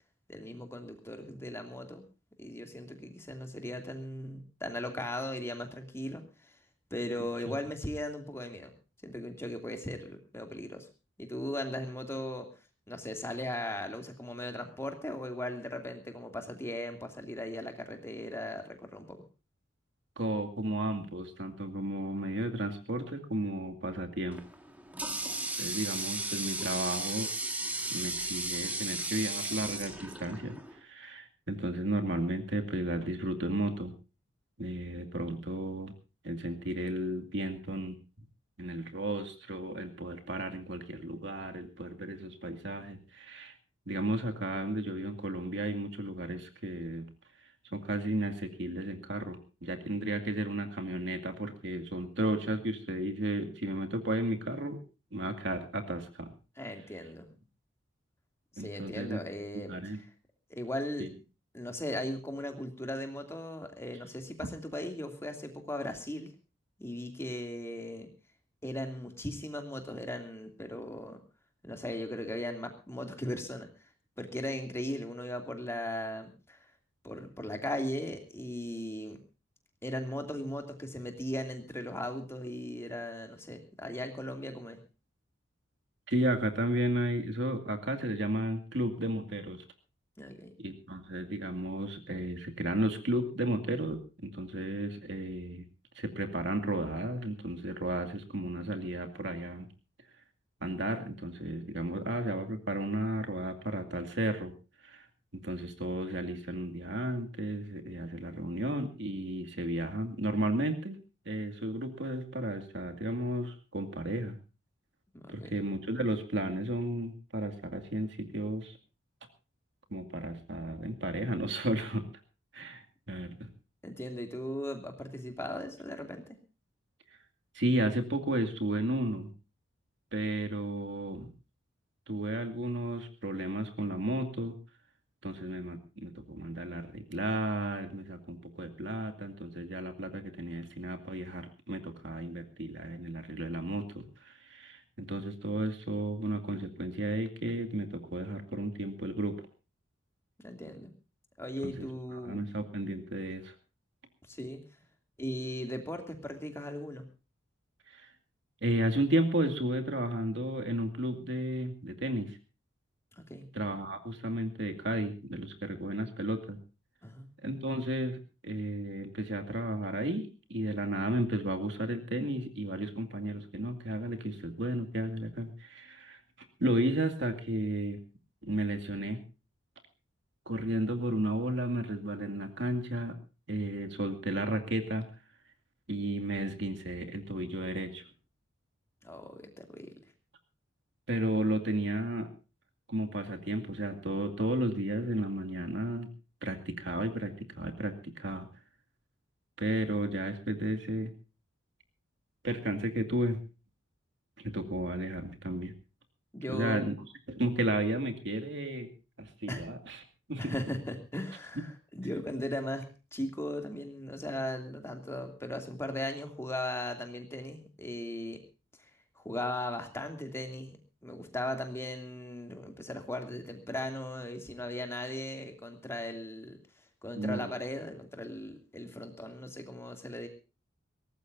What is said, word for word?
del mismo conductor de la moto. Y yo siento que quizás no sería tan, tan alocado, iría más tranquilo. Pero igual me sigue dando un poco de miedo. Siento que un choque puede ser medio peligroso. ¿Y tú andas en moto, no sé, sales a, lo usas como medio de transporte o igual de repente como pasatiempo, a salir ahí a la carretera, a recorrer un poco? Co- como ambos, tanto como medio de transporte como pasatiempo. Entonces, digamos, pues mi trabajo me exige tener que viajar largas distancias. Entonces, normalmente, pues las disfruto en moto. Eh, de pronto, el sentir el viento en, en el rostro, el poder parar en cualquier lugar, el poder ver esos paisajes. Digamos, acá donde yo vivo en Colombia hay muchos lugares que son casi inasequibles en carro. Ya tendría que ser una camioneta porque son trochas que usted dice, si me meto por ahí en mi carro, me va a quedar atascado. Ah, entiendo. Sí, Entonces, entiendo. muchos Eh, lugares, igual, sí. no sé, hay como una cultura de moto, eh, no sé si pasa en tu país, yo fui hace poco a Brasil y vi que eran muchísimas motos, eran, pero, no sé, yo creo que habían más motos que personas, porque era increíble, uno iba por la, por, por la calle y eran motos y motos que se metían entre los autos y era, no sé, allá en Colombia como es. Sí, acá también hay, eso acá se le llama club de moteros. Ok. Y entonces, digamos, eh, se crean los clubes de moteros, entonces eh, se preparan rodadas, entonces rodadas es como una salida por allá a andar, entonces digamos, ah, se va a preparar una rodada para tal cerro, entonces todos se alistan un día antes, se hace la reunión y se viaja. Normalmente eh, esos grupos es para estar, digamos, con pareja, porque Ok. muchos de los planes son para estar así en sitios como para estar en pareja, no solo. La verdad. Entiendo, ¿y tú has participado de eso de repente? Sí, hace poco estuve en uno, pero tuve algunos problemas con la moto, entonces me, ma- me tocó mandarla a arreglar, me sacó un poco de plata, entonces ya la plata que tenía destinada para viajar me tocaba invertirla en el arreglo de la moto. Entonces todo esto fue una consecuencia de que me tocó dejar por un tiempo el grupo. Entiendo. Oye, ¿y Entonces, ahora no he tú? estado pendiente de eso. Sí. ¿Y deportes practicas alguno? Eh, hace un tiempo estuve trabajando en un club de, de tenis. Ok. Trabajaba justamente de Caddy, de los que recogen las pelotas. Ajá. Entonces eh, empecé a trabajar ahí y de la nada me empezó a gustar el tenis y varios compañeros que no, que hágale, que usted es bueno, que hágale acá. Lo hice hasta que me lesioné corriendo por una bola, me resbalé en la cancha, eh, solté la raqueta y me esguincé el tobillo derecho. Oh, qué terrible. Pero lo tenía como pasatiempo, o sea, todo, todos los días en la mañana practicaba y practicaba y practicaba, pero ya después de ese percance que tuve, me tocó alejarme también. O sea, Yo, no sé, es como que la vida me quiere castigar. yo cuando era más chico también, o sea, no tanto, pero hace un par de años jugaba también tenis. Y jugaba bastante tenis. Me gustaba también empezar a jugar desde temprano y si no había nadie contra el, contra la Mm, pared, contra el, el frontón, no sé cómo se le dice.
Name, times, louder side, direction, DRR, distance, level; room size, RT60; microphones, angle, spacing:
voice 1, 0.3-2.0 2.4-6.5 6.9-8.7 9.0-10.9 11.2-12.5 12.9-19.2 56.6-57.3 58.5-60.0 60.5-61.1 61.5-66.3 66.8-68.1 68.6-71.2 71.6-73.7 74.2-76.6 77.0-79.2 79.8-84.8 90.2-90.6 115.1-115.5 123.8-126.2 150.4-150.9 151.4-152.4 154.3-154.6 155.2-157.1 163.2-163.5 167.0-167.3 189.0-189.9 206.3-206.8 209.5-209.7 210.4-218.4 218.8-218.9 219.2-220.7 221.0-226.6 227.0-230.3, left 1 dB, 15° left, 4 dB, 2.7 m, -38 dB
voice 2, 20.2-24.4 25.6-27.3 27.9-30.5 30.8-33.9 34.6-35.9 36.2-38.0 38.6-43.5 43.9-47.0 47.7-54.8 55.1-56.3 58.6-59.2 59.7-60.0 61.0-61.1 86.1-89.6 90.6-95.6 96.0-99.7 100.6-104.5 104.8-105.1 105.3-111.0 111.3-114.4 115.3-118.8 119.9-122.0 122.5-123.5 127.5-129.3 130.1-131.3 132.1-134.5 135.2-149.4 151.6-153.5 157.9-158.1 158.6-162.4 163.5-166.6 167.4-168.2 168.4-176.2 176.6-178.0 178.4-179.2 180.5-183.2 183.5-185.0 185.9-188.0 191.1-192.3 192.9-196.1 196.4-198.5 199.6-201.1 202.4-203.4 204.4-205.7 206.5-207.0 207.3-208.9 209.2-210.0 210.3-210.5 211.6-211.7 227.2-227.5, right 1 dB, 65° right, 5 dB, 2.4 m, -33 dB
Water tap faucet, 24.3-30.8, right 2 dB, 10° right, 1.8 m, -35 dB
22.5 x 18.5 x 2.7 m, 0.32 s
head